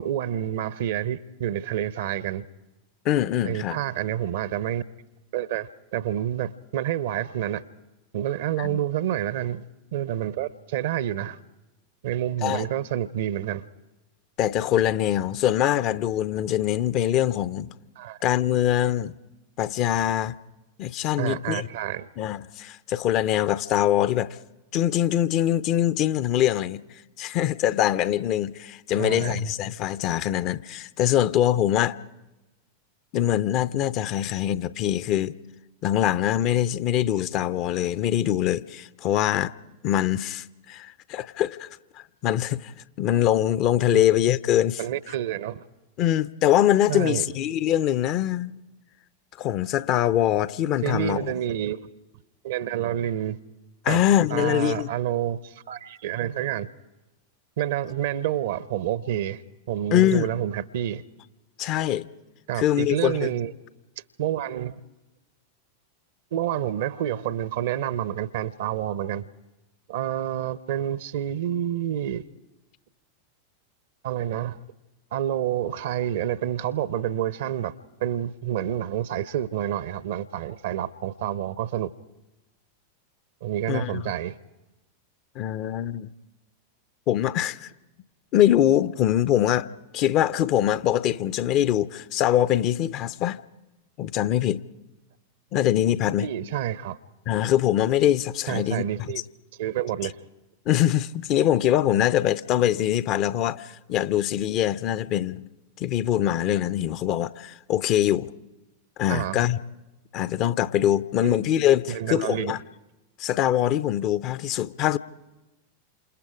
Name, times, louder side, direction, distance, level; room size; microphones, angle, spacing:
voice 1, 0.0-2.5 3.4-4.8 5.3-7.6 8.1-9.6 9.9-11.4 12.0-13.6 18.0-18.2 21.2-22.1 28.9-29.4 43.9-44.0 44.8-45.6 46.9-47.2 50.8-51.8 52.4-53.4 53.9-54.0 54.3-56.7 57.6-59.4 59.7-61.0 62.5-63.5 64.2-64.8 66.3-69.2 69.9-72.2 74.0-74.6 75.1-77.7 78.0-81.9 83.4-84.3 96.2-97.0 98.5-99.2 99.6-100.1 109.1-109.4 111.2-111.4 111.9-112.5, right 11 dB, 55° right, 0.8 m, -28 dB
voice 2, 3.0-3.8 8.6-8.8 12.4-12.7 14.4-17.7 18.2-19.1 19.6-20.3 20.8-21.7 22.2-24.4 24.7-26.8 27.2-32.0 33.1-35.3 35.8-39.5 39.8-41.7 42.2-42.7 43.0-44.8 46.0-48.5 49.4-51.3 53.8-54.9 59.9-60.3 61.6-62.1 62.5-63.3 83.7-84.1 85.4-86.1 87.1-87.7 88.3-89.7 89.9-93.4 94.0-94.6 95.5-96.3 97.3-99.1 100.7-105.5 105.8-108.3 109.0-109.6 110.1-112.6 113.2-115.0, left 12 dB, 40° left, 0.7 m, -23 dB
28.5 x 27.5 x 5.0 m
figure-of-eight pair, 90°, 0 cm